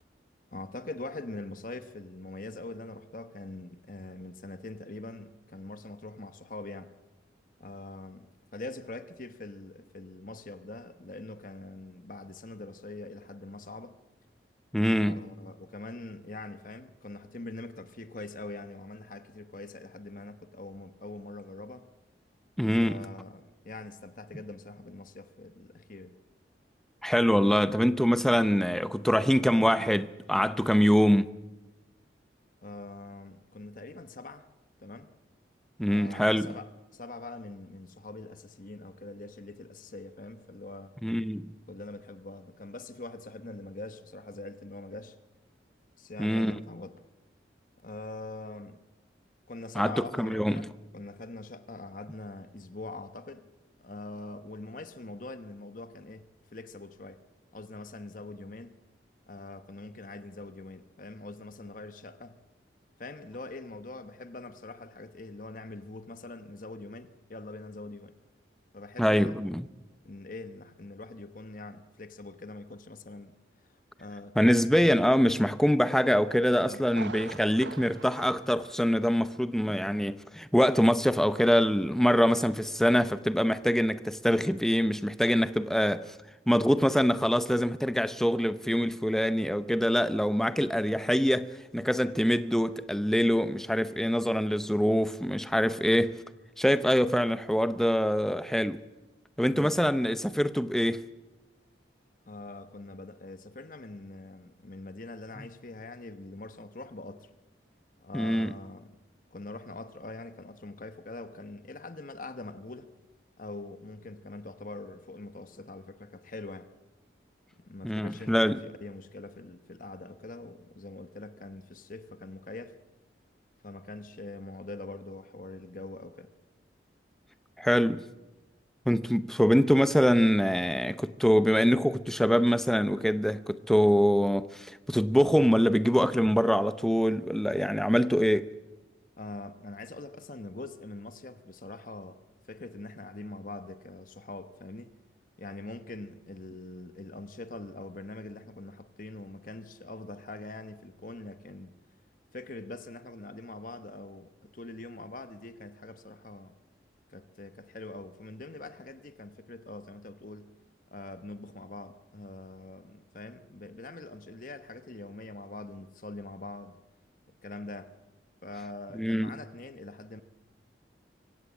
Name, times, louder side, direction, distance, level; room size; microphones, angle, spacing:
voice 1, 0.5-7.0 7.6-14.0 15.0-21.9 22.8-26.2 32.6-34.5 34.8-35.1 35.8-40.9 41.7-45.2 46.0-47.0 47.8-48.8 49.5-53.5 53.8-57.2 57.5-58.8 59.3-62.4 63.0-68.2 68.7-69.5 70.0-73.3 74.0-74.5 76.6-76.8 99.5-99.9 102.3-107.3 108.0-109.0 109.3-112.9 113.4-116.7 117.6-122.8 123.6-126.3 139.2-145.0 145.4-151.8 152.3-156.6 157.1-160.5 160.9-166.8 167.4-167.9 168.4-170.2, left 2 dB, 45° left, 1.1 m, -43 dB
voice 2, 14.7-15.2 22.6-23.0 27.0-31.3 35.8-36.5 41.0-41.5 46.2-46.6 49.8-50.7 69.0-69.6 74.4-86.1 86.5-96.2 96.6-98.8 99.4-101.0 108.1-108.5 117.8-118.6 127.6-128.0 128.9-138.5 168.9-169.3, equal, ahead, 0.7 m, -24 dB
Thunder, 76.9-79.4 79.7-79.8 80.4-80.5, right 4 dB, 75° right, 1.1 m, -44 dB
24.0 x 17.0 x 7.3 m
head